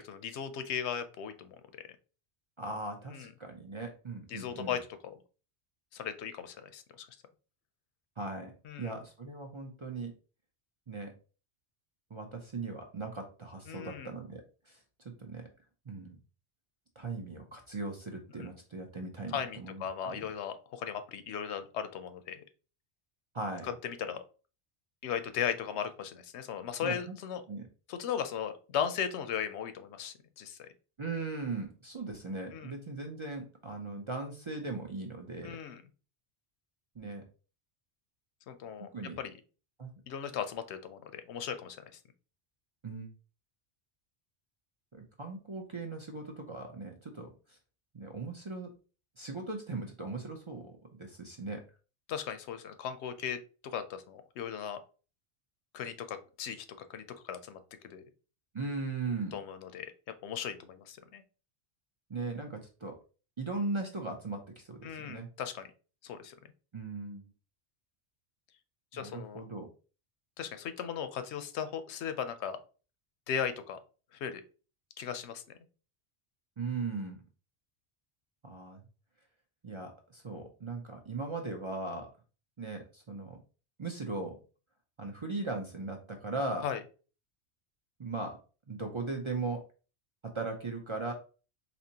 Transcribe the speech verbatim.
そのリゾート系がやっぱ多いと思うので、ああ、確うん。かにね。うんうリゾートんうん。バイトとかをされるといいかもしれないですね、もしかしたら。はい。いや、うん。それはほんとに、ね、私にはなかった発想だったうん。ので、ちょっとね、うん、タイミーを活用するっていうのはうん。ちょっとやってみたいなタイと思いまミーとか、まあ、いろいすね。ろ他にもアプリいろいろあると思うので、使っはい。てみたら、意外と出会いとかもあるかもしれないですね。その、ま、そいや、確れその、かにね。そっちの方がその、男性との出会いも多いと思いますしね、実際。うーん、そうですね。うん。別に全然、あの、男性でもいいので、うん。ね、その、特に、やっぱり、あ、いろんな人集まってると思うので、面白いかもしれないですね。うん、観光系の仕事とかね、ちょっと、ね、面白仕事自体もちょっと面白そうですしね。確かにそうですよね。観光系とかだったらその、いろいろな国とか地域とか国とかから集まってくるうーとん。思うので、やっぱ面白いと思いますよね。ね、なんかちょっと、いろんな人が集まってきそううん、ですよね。確かに。そうですよね。うーん、じゃあなるほその、ど。確かにそういったものを活用したほすればなんか、出会いとか増える気がしますね。うーん。ああ、いや、そう、なんか今までは、ね、その、むしろ、あの、フリーランスになったから、はい。まあ、どこででも働けるから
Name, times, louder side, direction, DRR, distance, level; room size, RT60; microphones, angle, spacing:
voice 1, 0.0-1.6 3.1-3.3 4.3-5.2 5.9-7.1 8.6-8.9 13.7-14.1 18.4-18.5 19.3-22.4 23.8-24.2 25.0-27.4 27.9-30.7 32.5-32.7 35.4-35.8 38.5-38.9 39.2-39.3 40.1-41.8 52.1-54.8 55.7-56.6 56.9-57.6 57.8-58.0 59.3-59.9 60.2-61.2 64.8-65.7 66.0-66.3 68.9-69.4 70.4-72.6 73.3-73.8 74.1-74.4 75.0-75.4 86.6-86.8, left 8 dB, 90° left, 11 dB, 0.9 m, -37 dB
voice 2, 2.6-4.8 8.2-10.1 10.9-11.1 12.1-14.8 15.2-15.5 15.9-16.2 17.0-20.3 23.3-23.7 26.8-27.2 27.5-27.7 31.0-35.6 37.0-37.2 38.9-39.2 39.8-39.9 42.8-43.1 44.9-47.6 47.9-48.7 49.2-51.6 58.5-59.4 62.1-63.0 63.4-65.3 66.7-67.3 68.9-69.7 76.6-77.2 78.4-78.8 79.6-82.1 82.6-83.4 83.8-84.4 85.0-86.7 88.0-88.4 88.7-89.6 90.2-91.1, right 3 dB, 40° right, 2 dB, 0.4 m, -38 dB
4.2 x 2.8 x 2.7 m, 0.35 s
omnidirectional pair, 1.1 m